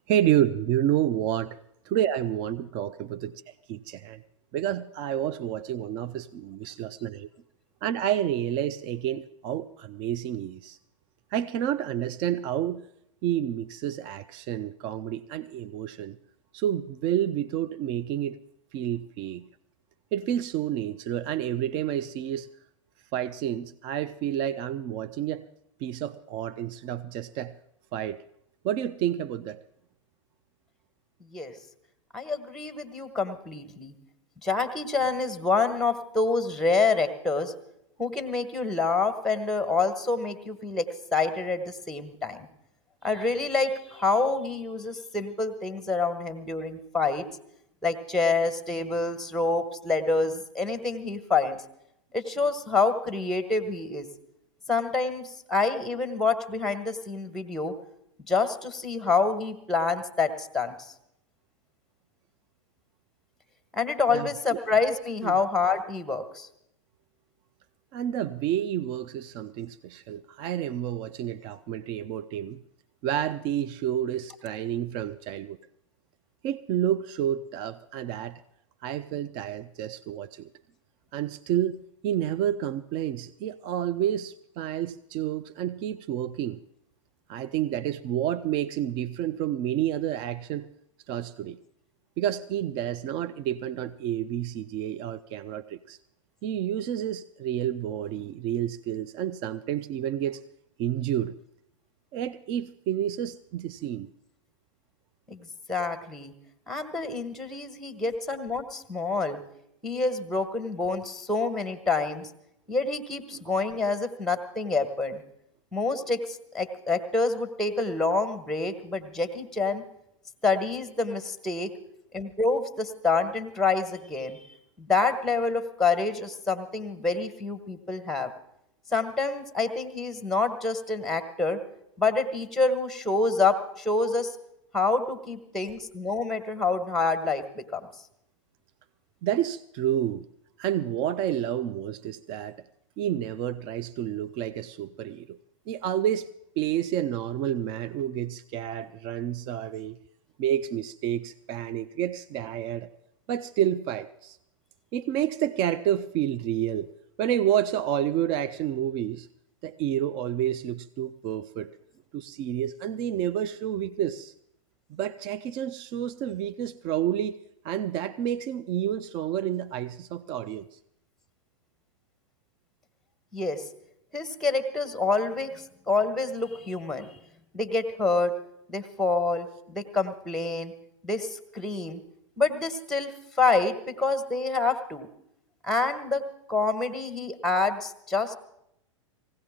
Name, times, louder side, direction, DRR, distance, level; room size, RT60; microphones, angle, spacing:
voice 1, 0.1-1.6 1.9-3.4 3.7-4.2 4.5-7.3 7.8-10.8 11.3-12.9 13.2-16.2 16.5-18.4 18.7-19.4 20.1-22.5 23.1-25.4 25.8-27.5 27.9-28.2 28.6-29.6 64.1-64.3 65.2-65.4 67.9-72.6 73.0-75.6 76.4-78.4 78.8-80.5 81.1-86.6 87.3-90.7 91.1-91.6 92.2-96.0 96.4-100.4 100.8-101.3 102.1-104.1 139.2-140.2 140.6-142.6 143.0-145.4 145.7-150.0 150.4-152.9 153.3-154.4 154.9-156.9 157.2-159.3 159.6-161.7 162.1-164.3 164.9-167.4 167.6-170.7, right 11 dB, 30° right, 13 dB, 0.5 m, -29 dB
voice 2, 32.1-33.9 34.4-37.5 38.0-42.5 43.0-47.3 47.8-51.6 52.1-54.1 54.7-57.7 58.3-60.9 63.7-66.5 105.3-105.4 105.7-106.3 106.7-109.4 109.8-112.3 112.7-115.2 115.7-119.8 120.4-121.7 122.1-124.4 124.8-128.3 128.9-131.6 132.0-134.3 134.7-137.8 173.3-173.6 174.1-177.2 177.5-178.3 178.7-180.7 181.0-182.0 182.4-185.1 185.6-186.2 186.5-188.4, left 3 dB, ahead, 9 dB, 1.5 m, -27 dB
20.0 x 16.5 x 3.7 m, 0.77 s
figure-of-eight pair, 100°, 16 cm